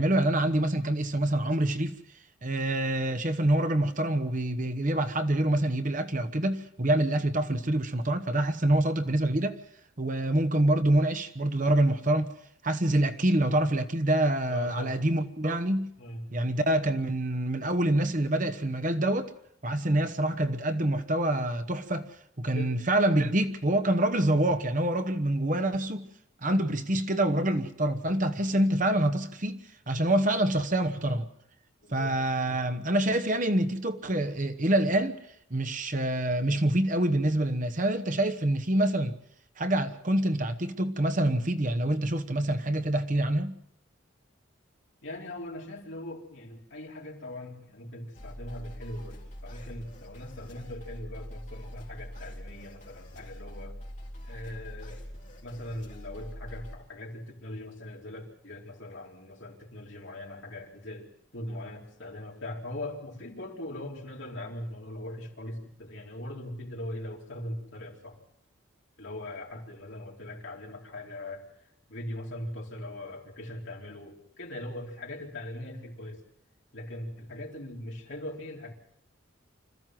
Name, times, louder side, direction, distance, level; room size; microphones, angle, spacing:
voice 1, 0.0-2.0 2.4-9.6 10.0-12.3 12.6-15.9 16.3-19.3 19.6-22.1 22.4-26.1 26.4-31.3 31.9-35.1 35.5-39.2 39.6-43.6, right 1 dB, 40° right, 1.1 m, -26 dB
voice 2, 14.5-15.0 16.0-16.3 22.4-22.9 31.8-32.2 45.0-53.8 54.2-55.0 55.4-68.2 69.0-76.2 76.7-78.7, left 1 dB, 65° left, 3.8 m, -40 dB
sound 1, 48.1-56.8, equal, 35° left, 4.1 m, -43 dB
26.0 x 14.5 x 7.7 m
head